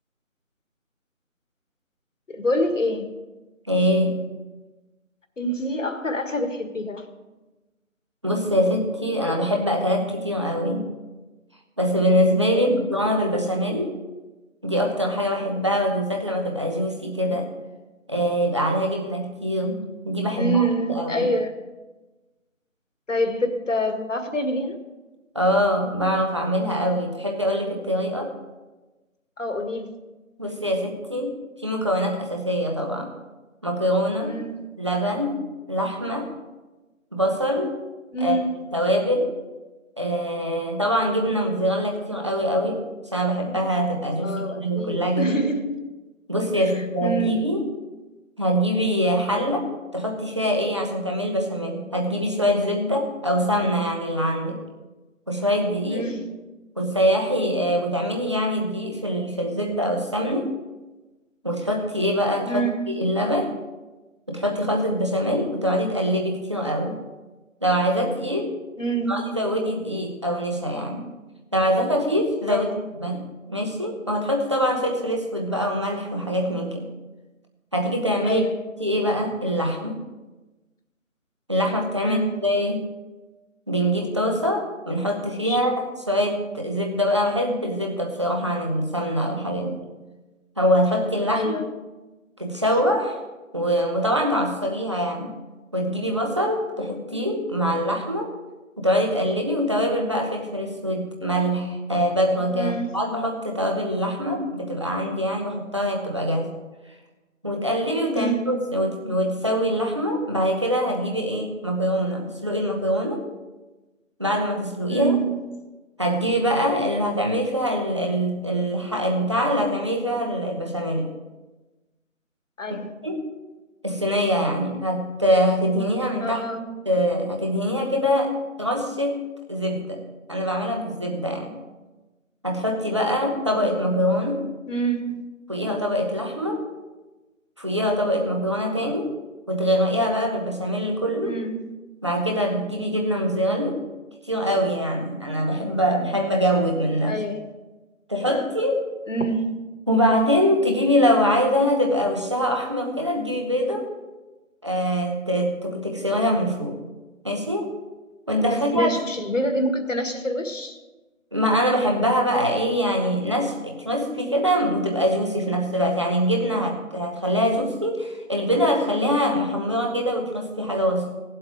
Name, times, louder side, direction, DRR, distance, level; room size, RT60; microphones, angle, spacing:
voice 1, 2.3-3.1 5.4-7.1 12.5-12.8 20.4-21.5 23.1-24.8 29.4-29.9 34.2-34.7 38.1-38.7 44.2-45.7 46.6-47.5 55.9-56.3 62.5-63.0 68.8-69.2 72.5-72.7 78.2-78.6 82.0-82.4 85.4-85.6 91.3-91.7 102.5-103.0 108.1-108.7 114.9-115.5 122.6-122.9 126.2-126.7 134.7-135.3 141.2-141.7 147.1-147.4 149.1-149.7 158.5-160.8, right 1 dB, 65° left, 6 dB, 1.8 m, -26 dB
voice 2, 3.7-4.2 8.2-10.8 11.8-14.0 14.6-17.5 18.1-20.6 20.9-21.3 25.3-28.3 30.4-33.1 33.6-34.3 34.8-36.3 37.1-37.8 38.2-38.4 38.7-39.4 40.0-42.8 43.1-45.4 46.3-47.6 48.4-49.7 49.9-54.6 55.3-56.1 56.8-60.5 61.4-63.5 64.3-67.0 67.6-68.6 69.1-71.1 71.5-72.7 73.0-76.9 77.7-78.4 78.8-80.0 81.5-82.9 83.7-89.8 90.6-91.5 92.4-93.2 93.5-95.3 95.7-98.3 98.8-106.5 107.4-113.2 114.2-115.2 116.0-121.1 123.0-123.2 123.8-126.4 126.9-130.0 130.3-131.5 132.4-134.5 135.5-136.6 137.6-139.1 139.5-141.3 142.0-143.8 144.2-147.2 148.1-148.9 149.9-153.9 154.6-156.8 157.2-157.7 158.3-158.9 161.3-171.1, equal, 20° right, 1 dB, 0.9 m, -24 dB
18.0 x 7.7 x 4.8 m, 1.1 s
figure-of-eight pair, 165°, 42 cm